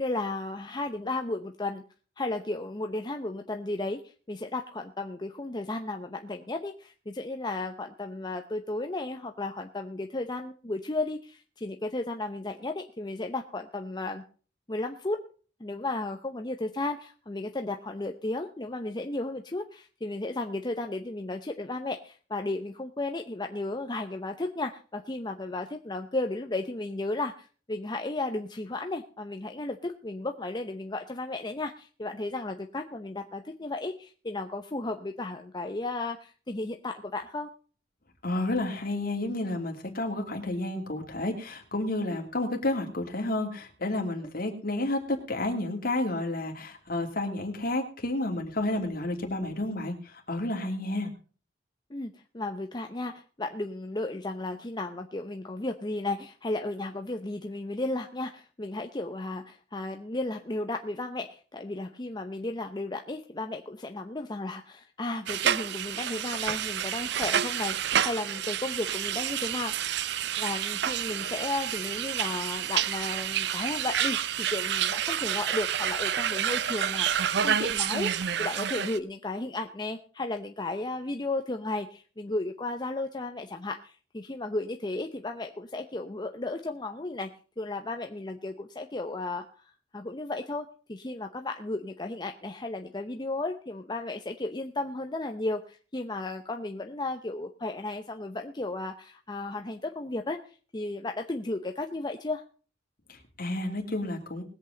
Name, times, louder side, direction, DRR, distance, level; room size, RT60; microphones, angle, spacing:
voice 1, 0.0-1.8 2.2-14.2 14.7-15.2 15.6-37.5 51.9-69.7 70.4-77.1 77.4-87.3 87.6-89.4 89.9-102.4, left 2 dB, 25° left, 5 dB, 0.8 m, -34 dB
voice 2, 38.2-51.1 103.1-104.4, left 2 dB, 55° left, 2 dB, 2.9 m, -31 dB
sound 1, 65.3-79.0, right 9 dB, 65° right, 0.5 m, -29 dB
21.0 x 8.1 x 3.9 m, 0.39 s
head